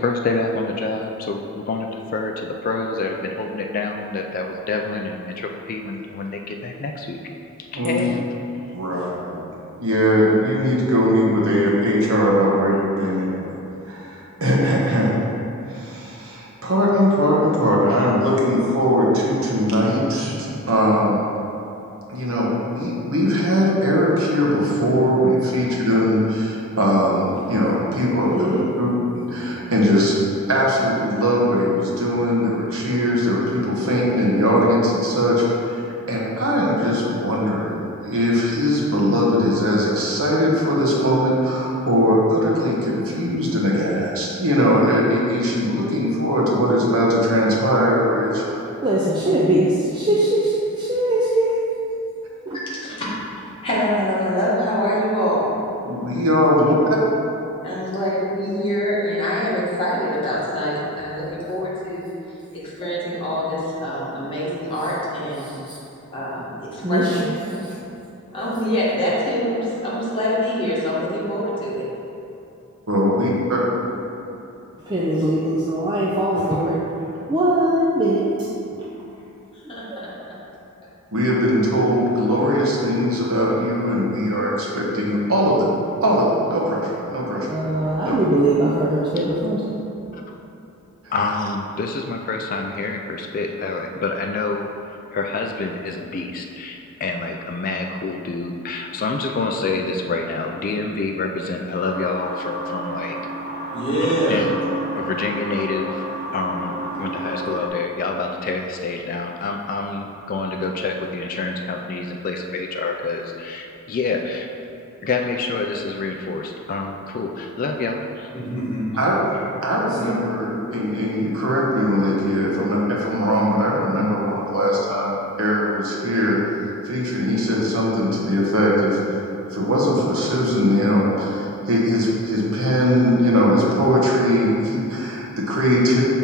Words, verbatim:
First day back on the job, so we're going to defer to the pros that have been holding it down. That that was Devlin and, and Triple P when, when they get back next week. Okay. Right. Yeah, you need to go meet with their H R operator. Pardon, pardon, pardon. I'm looking forward to tonight. Um, you know, we, we've had Eric here before. We featured him. Um, you know, people who and just absolutely loved what he was doing. There were cheers, there were people fainting in the audience and such. And I am just wondering if his beloved is as excited for this moment or utterly confused and aghast. You know, is she looking forward to what is about to transpire? Or is she... Listen, she'll be, she, she, she, she is Hello, hello, hello, how are you all? We are... I'm glad to be here, and I am excited about tonight. I'm looking forward to experiencing all this um, amazing art and um, expression. Um, yeah, that's it. I'm just, I'm just glad to be here, so I'm looking forward to it. Well, we are. Pity, so I ain't falling for it. One minute. We have been told glorious things about you, and we are expecting all of them. All of them. No pressure. No pressure. Uh, I don't believe I've heard her spit before. Um, this is my first time hearing her spit that way, but I know her husband is a beast and like a mad cool dude. So I'm just gonna say this right now. D M V represent. I love y'all from from like yeah, a Virginia native. Um, went to high school out there. Y'all about to tear the stage down. I'm I'm going to go check with the insurance companies in place of H R because yeah. I gotta make sure this is reinforced. Um, cool. Love y'all. Mm-hmm. I I was never, and, and correct me, Malikia, if I'm if I'm wrong, but I remember the last time Eric was here featured, he said something to the effect of if it wasn't for Susan, you know, his his pen, you know, his poetry, the creativity.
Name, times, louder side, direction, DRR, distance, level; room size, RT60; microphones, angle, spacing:
voice 1, 0.0-7.2 7.7-8.2 89.1-89.2 90.1-90.2 91.1-94.7 95.1-103.2 104.3-104.5 105.0-106.0 106.3-114.5 115.0-118.3, left 3 dB, 40° left, 3 dB, 0.3 m, -27 dB
voice 2, 8.7-9.4 9.8-13.6 13.8-15.1 15.7-20.3 20.7-21.2 22.1-28.5 28.8-28.9 29.1-30.1 30.5-37.8 38.0-48.4 55.8-57.0 72.9-73.6 81.1-85.7 86.0-87.5 88.0-88.2 119.0-119.1 119.6-126.4 126.8-129.0 129.5-136.0, equal, 75° right, -3 dB, 1.2 m, -20 dB
voice 3, 28.3-28.7 48.5-51.6 52.5-52.6 60.7-60.8 61.4-61.5 62.8-62.9 65.4-65.7 66.8-67.1 74.9-76.8 77.3-78.2 78.6-78.7 79.6-80.0 87.5-89.8 120.0-120.1, right 1 dB, 20° right, -6 dB, 0.5 m, -21 dB
voice 4, 52.5-53.1 53.6-55.5 57.6-62.1 62.5-65.5 66.1-67.6 68.3-71.8 79.5-80.4 87.9-88.4 103.7-104.4 106.9-107.2 118.3-118.8 119.3-119.4, equal, 25° left, -8 dB, 1.4 m, -25 dB
sound 1, 101.8-107.7, equal, 50° right, 0.9 m, -30 dB
7.0 x 3.5 x 4.3 m, 2.9 s
head